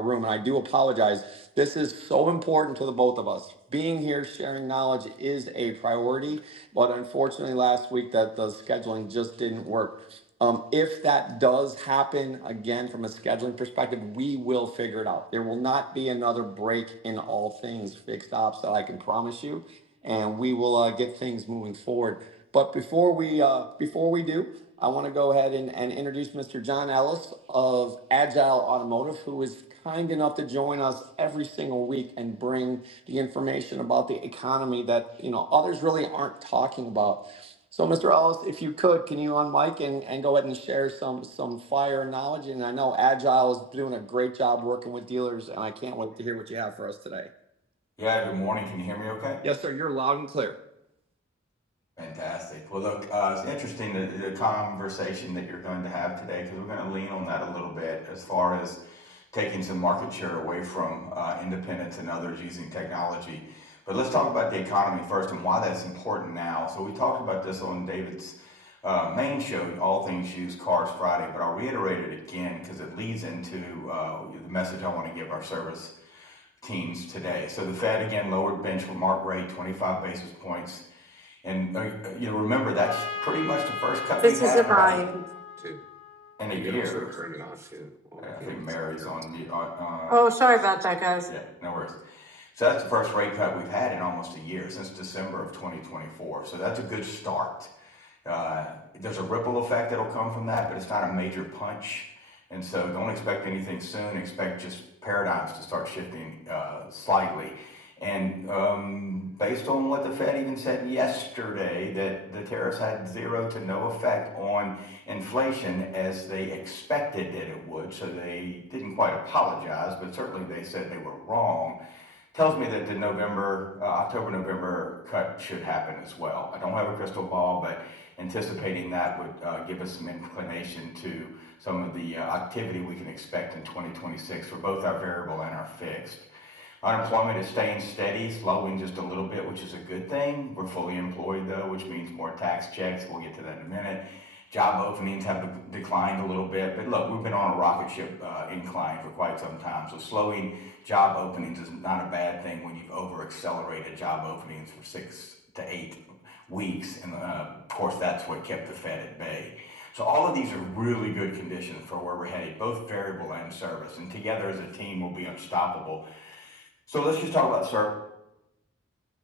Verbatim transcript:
room, and I do apologize. This is so important to the both of us. Being here, sharing knowledge is a priority, but unfortunately last week that the scheduling just didn't work. Um, if that does happen again from a scheduling perspective, we will figure it out. There will not be another break in all things fixed ops that I can promise you, and we will uh, get things moving forward. But before we uh, before we do, I want to go ahead and, and introduce Mister John Ellis of Agile Automotive, who is kind enough to join us every single week and bring the information about the economy that, you know, others really aren't talking about. So, Mister Ellis, if you could, can you unmic and, and go ahead and share some some fire knowledge? And I know Agile is doing a great job working with dealers, and I can't wait to hear what you have for us today. Yeah, good morning. Can you hear me okay? Yes, sir. You're loud and clear. Fantastic. Well, look, uh, it's interesting the, the conversation that you're going to have today, because we're going to lean on that a little bit as far as taking some market share away from uh, independents and others using technology. But let's talk about the economy first and why that's important now. So we talked about this on David's uh, main show, All Things Used Cars Friday, but I'll reiterate it again because it leads into uh, the message I want to give our service teams today. So the Fed again lowered benchmark rate twenty-five basis points. And uh, you know, remember, that's pretty much the first cut. This is a Brian. In a year. Turn it on too. I think Mary's on. Uh, oh, sorry about that, guys. Yeah, no worries. So that's the first rate cut we've had in almost a year, since December of twenty twenty-four. So that's a good start. Uh, there's a ripple effect that'll come from that, but it's not a major punch. And so don't expect anything soon. Expect just paradigms to start shifting uh, slightly. And um, based on what the Fed even said yesterday, that the tariffs had zero to no effect on inflation as they expected that it would. So they didn't quite apologize, but certainly they said they were wrong. Tells me that the November, uh, October, November cut should happen as well. I don't have a crystal ball, but anticipating that would uh, give us some inclination to some of the uh, activity we can expect in twenty twenty-six for both our variable and our fixed. Unemployment is staying steady, slowing just a little bit, which is a good thing. We're fully employed though, which means more tax checks. We'll get to that in a minute. Job openings have declined a little bit, but look, we've been on a rocket ship uh, incline for quite some time. So slowing job openings is not a bad thing when you've over accelerated job openings for six to eight weeks. And uh, of course, that's what kept the Fed at bay. So all of these are really good conditions for where we're headed, both variable and service. And together as a team, we'll be unstoppable. So let's just talk about service.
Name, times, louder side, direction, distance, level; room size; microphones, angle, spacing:
voice 1, 0.0-19.6 20.0-22.2 22.5-24.5 24.8-29.6 29.8-47.3 49.4-50.6, right 3 dB, 30° right, 0.5 m, -26 dB
voice 2, 48.0-49.4 52.0-85.0 86.4-87.2 88.2-90.2 91.3-155.9 156.2-167.8, left 2 dB, 20° left, 3.8 m, -30 dB
Trumpet, 82.8-86.6, left 5 dB, 75° left, 3.0 m, -36 dB
voice 3, 84.2-85.1 85.6-85.8 86.5-88.6 89.0-89.1 90.1-91.3, right 1 dB, 15° right, 1.0 m, -24 dB
21.5 x 14.5 x 2.7 m
head